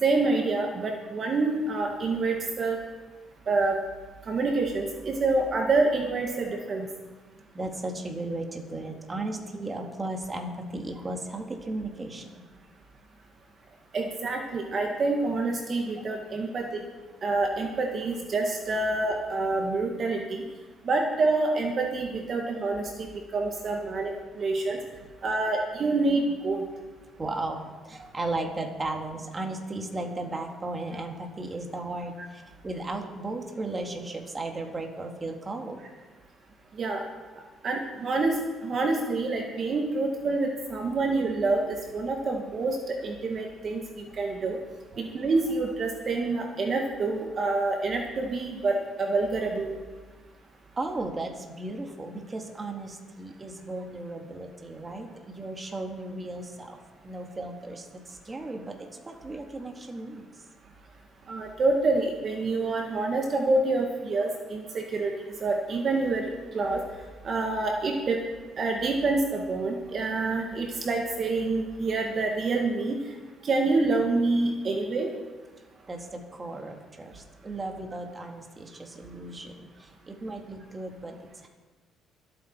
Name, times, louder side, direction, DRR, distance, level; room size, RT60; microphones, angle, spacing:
voice 1, 0.0-2.8 3.5-3.8 4.3-6.9 13.9-16.6 17.2-20.4 20.8-23.1 23.3-24.1 24.4-24.8 25.2-26.6 36.8-37.0 37.6-38.3 38.6-42.8 43.0-43.8 44.1-44.6 45.0-49.7 61.3-65.1 65.4-66.8 67.2-68.2 68.6-73.0 73.4-75.1, right 3 dB, 40° right, 1 dB, 1.7 m, -27 dB
voice 2, 7.5-12.4 27.2-35.8 44.9-45.0 50.8-56.8 57.0-60.4 75.7-81.5, right 2 dB, 20° right, 3 dB, 2.1 m, -35 dB
24.0 x 8.7 x 4.6 m, 1.4 s
cardioid pair, 115°, 0 cm